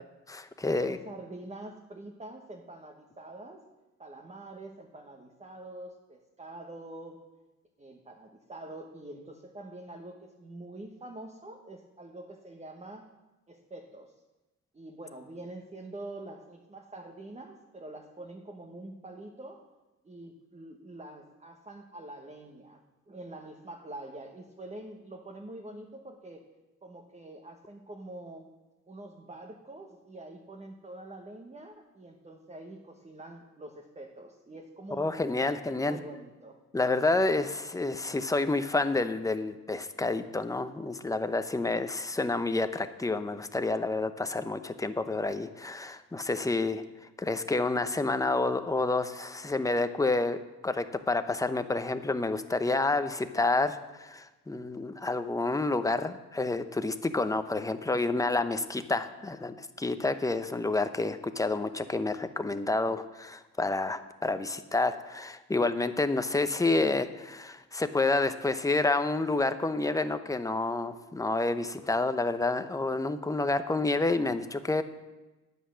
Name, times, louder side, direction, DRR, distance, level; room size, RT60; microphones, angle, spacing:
voice 1, 0.3-1.0 35.0-36.0 36.7-46.8 47.2-50.4 50.6-74.8, left 2 dB, 10° left, 10 dB, 0.7 m, -29 dB
voice 2, 0.8-3.6 4.0-7.2 7.8-13.0 13.5-14.2 14.7-19.7 20.0-26.4 26.8-28.5 28.9-36.6, right 2 dB, 20° right, 2 dB, 1.3 m, -45 dB
9.9 x 8.2 x 6.3 m, 1.1 s
cardioid pair, 90°, 30 cm